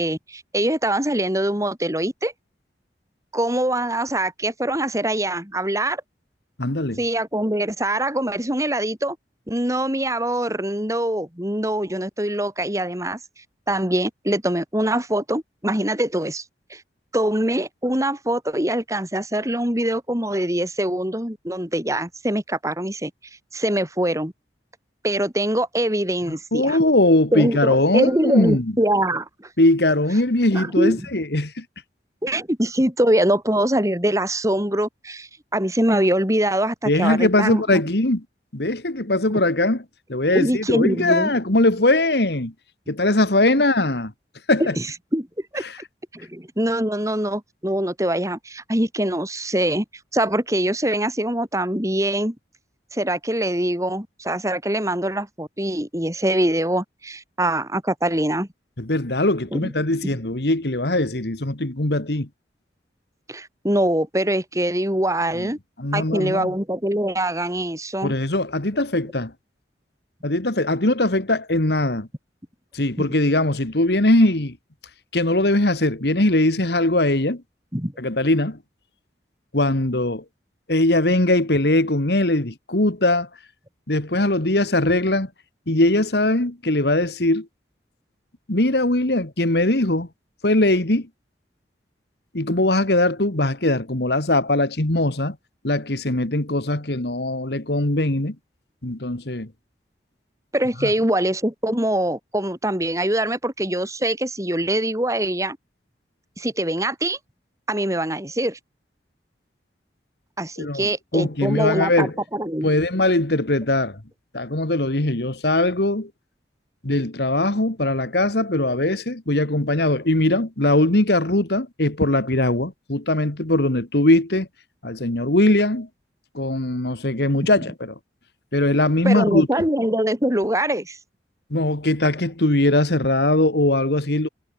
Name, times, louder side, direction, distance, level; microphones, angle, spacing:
voice 1, 0.0-2.3 3.3-6.0 7.0-9.2 9.5-13.2 13.7-16.4 16.7-16.8 17.1-23.1 23.5-24.3 25.0-26.8 27.3-29.5 30.5-31.1 32.2-37.8 40.3-41.3 44.6-44.9 45.1-45.3 45.5-45.6 46.1-49.8 50.1-52.3 52.9-58.5 59.5-59.7 63.3-65.6 65.9-68.1 73.0-73.1 77.7-77.9 100.5-105.6 106.4-107.2 107.7-108.6 110.4-112.7 129.0-131.0, right 1 dB, 20° right, 4.6 m, -23 dB
voice 2, 6.6-7.0 26.5-28.7 29.6-31.6 36.9-38.2 38.5-39.8 40.1-42.5 42.9-44.1 44.5-44.8 45.6-45.7 58.8-62.3 65.4-65.5 65.8-66.5 68.0-69.3 70.2-72.1 72.7-74.6 75.1-77.4 78.0-78.6 79.5-80.2 80.7-83.3 83.9-85.3 85.7-87.5 88.5-90.1 90.4-91.1 92.3-95.4 95.6-98.4 98.8-99.5 100.8-100.9 110.6-112.1 112.6-114.0 114.3-116.1 116.8-124.5 124.8-125.9 126.3-127.9 128.5-129.5 131.5-134.3, left 1 dB, 65° left, 2.1 m, -20 dB
head